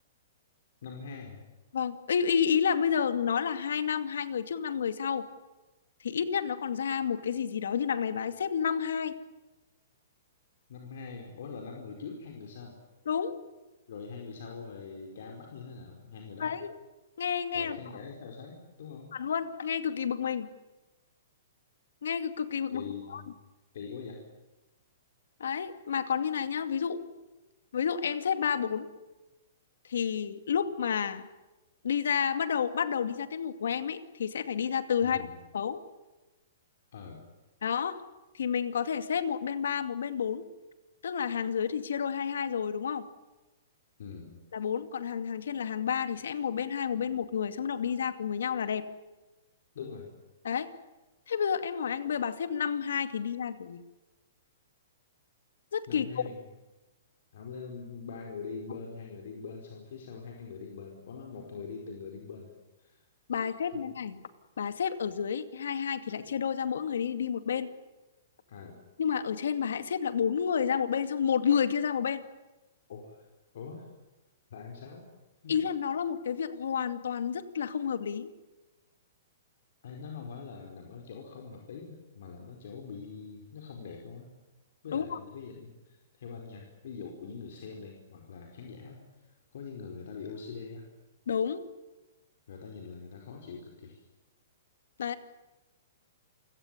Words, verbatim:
Vâng, ý, ý, ý là bây giờ nói là hai năm, hai người trước năm người sau thì ít nhất nó còn ra một cái gì gì đó, như đằng này bà ấy xếp năm hai. Đúng. Đấy, nghe nghe là phản luôn, nghe cực kỳ bực mình, nghe cực, cực kỳ bực mình luôn. Đấy, mà còn như này nhá, ví dụ ví dụ em xếp ba bốn thì lúc mà đi ra bắt đầu bắt đầu đi ra tiết mục của em ấy thì sẽ phải đi ra từ hai bên sân khấu. Đó, thì mình có thể xếp một bên ba, một bên bốn, tức là hàng dưới thì chia đôi hai hai rồi đúng không? Là bốn, còn hàng hàng trên là hàng ba thì sẽ một bên hai, một bên một người, xong đầu đi ra cùng với nhau là đẹp. Đấy. Thế bây giờ em hỏi anh, bây giờ bà xếp năm hai thì đi ra kiểu gì? Rất kỳ cục. Bà xếp như thế này, bà xếp ở dưới hai hai thì lại chia đôi ra mỗi người đi đi một bên. Nhưng mà ở trên bà hãy xếp là bốn người ra một bên, xong một người kia ra một bên. Ý là nó là một cái việc hoàn toàn rất là không hợp lý. Đúng không? Ví dụ, theo anh nha, ví dụ những người xem đi hoặc là khán giả, có những người người ta bị ô xê đê á, Đúng. người ta nhìn là người ta khó chịu cực kỳ. Đấy.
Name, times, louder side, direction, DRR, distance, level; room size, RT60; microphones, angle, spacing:
voice 1, 0.8-1.4 10.7-12.8 13.9-16.5 17.5-19.2 22.7-23.3 23.7-24.2 35.0-35.4 36.9-37.2 44.0-44.4 49.7-50.1 55.9-56.4 57.3-62.5 62.8-63.0 63.3-63.4 63.7-63.8 68.5-68.8 72.9-73.2 73.5-73.9 74.5-75.1 75.4-75.6 79.8-84.3 84.8-90.8 92.5-94.1, left 5 dB, 60° left, 2 dB, 4.9 m, -43 dB
voice 2, 1.7-5.3 6.0-9.1 13.1-13.4 16.4-16.7 17.2-17.8 19.1-20.5 22.0-22.8 23.1-23.2 25.4-27.0 27.7-28.9 29.8-31.2 31.8-35.3 35.5-35.8 37.6-38.0 38.3-40.5 41.0-43.1 44.5-48.9 50.4-50.7 51.3-53.8 55.7-56.1 63.3-64.2 64.6-67.7 69.0-72.2 75.5-78.3 84.9-85.2 91.3-91.6 95.0-95.1, left 7 dB, 80° left, 10 dB, 2.3 m, -30 dB
29.0 x 17.0 x 9.7 m, 1.1 s
hypercardioid pair, 160°, 0 cm